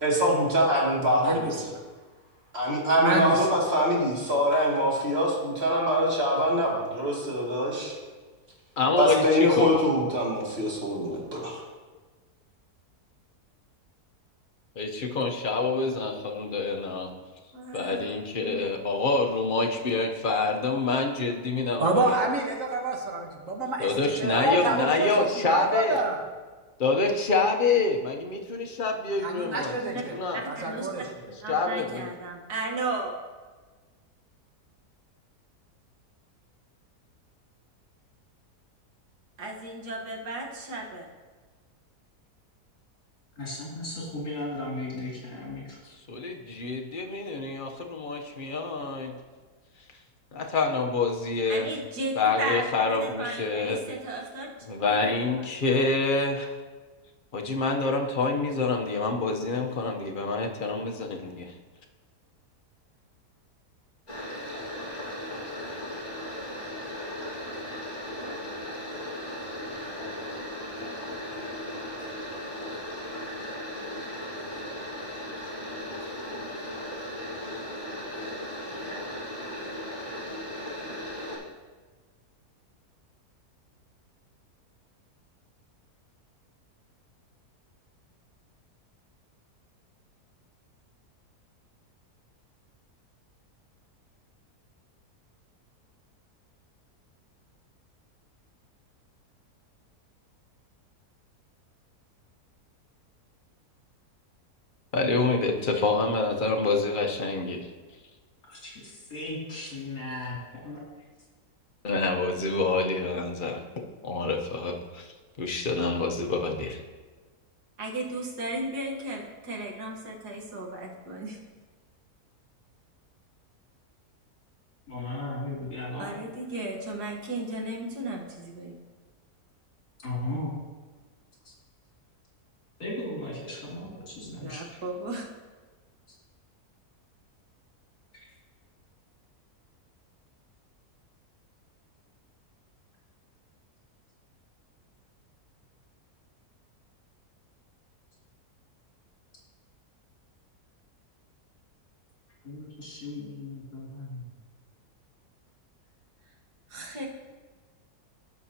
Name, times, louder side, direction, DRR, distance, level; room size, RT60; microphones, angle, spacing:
voice 1, 0.0-1.6 2.5-7.9 9.0-11.6, equal, 40° right, -5 dB, 2.5 m, -24 dB
voice 2, 1.2-1.6 3.0-3.5 21.8-26.2 29.2-30.2 30.5-31.0, right 2 dB, 55° right, 1 dB, 1.5 m, -28 dB
voice 3, 8.8-9.7 14.8-17.1 17.7-22.1 23.8-26.0 26.8-29.7 30.1-30.4 31.5-32.1 46.1-49.1 50.3-51.7 52.1-53.8 54.6-56.6 57.3-61.5 104.9-107.7 111.8-113.6 114.0-115.1 115.4-116.8, left 3 dB, 40° left, 2 dB, 0.8 m, -27 dB
voice 4, 17.5-18.2 18.4-18.6 29.8-30.0 30.3-30.9 31.4-33.1 39.4-41.1 51.5-55.4 117.8-121.4 126.0-128.8 134.4-135.3 156.7-157.1, right 2 dB, 75° right, -1 dB, 1.9 m, -35 dB
voice 5, 43.4-45.8 108.4-110.4 110.6-110.8 124.9-126.2 130.0-130.6 131.4-131.5 132.8-134.8 138.1-138.3 152.4-154.3, left 2 dB, 65° left, -5 dB, 3.2 m, -36 dB
sound 1, 64.1-81.4, left 1 dB, 25° left, 2.1 m, -37 dB
15.5 x 5.9 x 2.8 m, 1.4 s
omnidirectional pair, 1.7 m